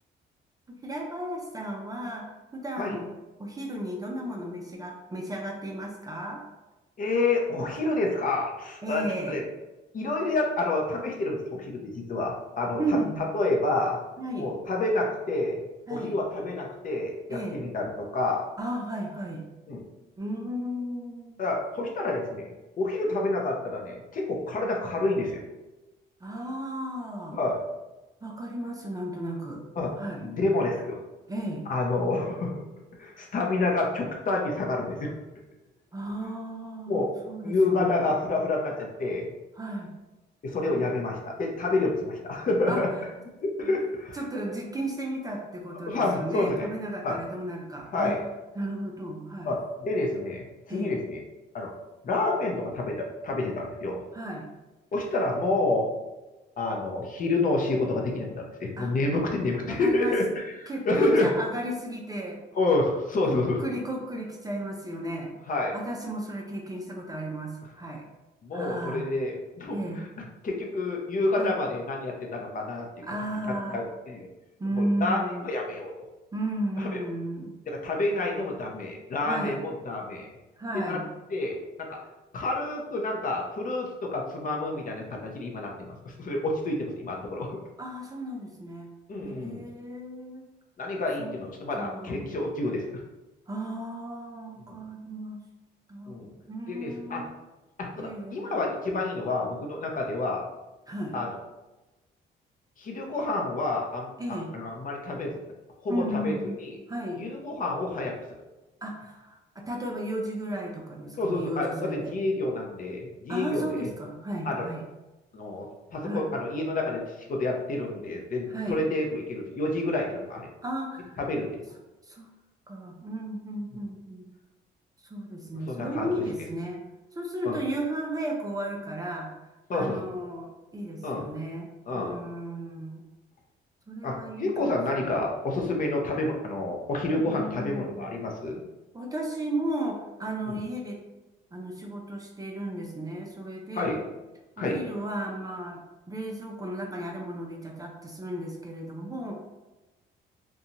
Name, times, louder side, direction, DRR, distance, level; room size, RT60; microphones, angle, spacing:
voice 1, 0.7-3.1 3.4-6.4 8.8-9.4 12.8-13.2 14.2-14.5 15.9-16.1 17.3-17.6 18.6-19.4 20.2-21.4 26.2-27.4 28.2-29.6 30.0-30.2 31.3-31.7 32.1-32.3 35.9-38.1 39.6-39.9 40.6-41.0 42.7-42.8 43.6-43.7 44.1-48.2 48.6-49.5 50.7-50.9 54.1-54.5 58.8-58.9 59.6-60.2 60.7-62.4 63.2-65.3 65.7-68.1 68.5-69.1 69.7-70.0 71.4-71.6 73.0-73.8 74.6-75.5 76.3-77.5 79.3-79.6 80.6-81.1 87.8-88.9 89.2-90.4 91.2-91.4 91.7-92.3 93.5-95.4 95.9-96.2 96.5-97.4 98.0-98.6 100.9-101.1 104.2-104.5 105.9-106.6 106.9-107.2 108.8-112.1 113.3-114.8 116.0-116.3 118.5-118.8 120.6-121.2 122.1-122.3 122.7-124.3 125.1-126.8 127.1-129.3 129.7-131.7 131.9-133.0 133.9-135.2 137.2-138.4 138.9-141.0 141.5-144.0 144.6-145.8 146.1-149.3, right 1 dB, 20° right, 0 dB, 0.4 m, -34 dB
voice 2, 7.0-9.4 9.9-13.0 13.3-14.0 14.4-15.6 15.9-18.5 19.7-19.8 21.4-22.5 22.8-25.4 27.3-27.6 29.8-30.0 30.2-31.0 31.7-32.5 33.0-35.1 36.9-37.1 37.4-39.3 40.4-42.9 43.4-44.2 45.9-46.7 47.0-47.2 47.9-48.2 49.5-51.2 51.5-51.7 52.0-54.0 54.9-55.9 56.6-60.2 60.6-61.3 62.5-63.6 65.5-65.7 68.4-69.8 70.4-72.9 73.7-74.3 74.8-75.2 75.4-75.9 76.8-76.9 77.7-80.3 80.7-81.0 81.3-82.0 82.3-87.6 89.1-89.6 90.8-92.8 94.7-94.8 96.1-96.3 96.7-97.2 97.8-100.5 101.1-101.3 102.8-104.1 104.5-105.4 105.8-106.7 107.2-108.1 111.2-113.9 114.4-114.7 115.3-117.0 117.3-120.5 121.2-121.6 125.7-126.1 127.5-127.6 129.7-130.0 131.0-131.3 131.9-132.2 134.0-138.6 140.5-140.6 143.7-144.0 144.6-144.8, left 2 dB, 45° left, 0 dB, 0.6 m, -28 dB
2.6 x 2.2 x 2.8 m, 1.1 s
cardioid pair, 90°, 20 cm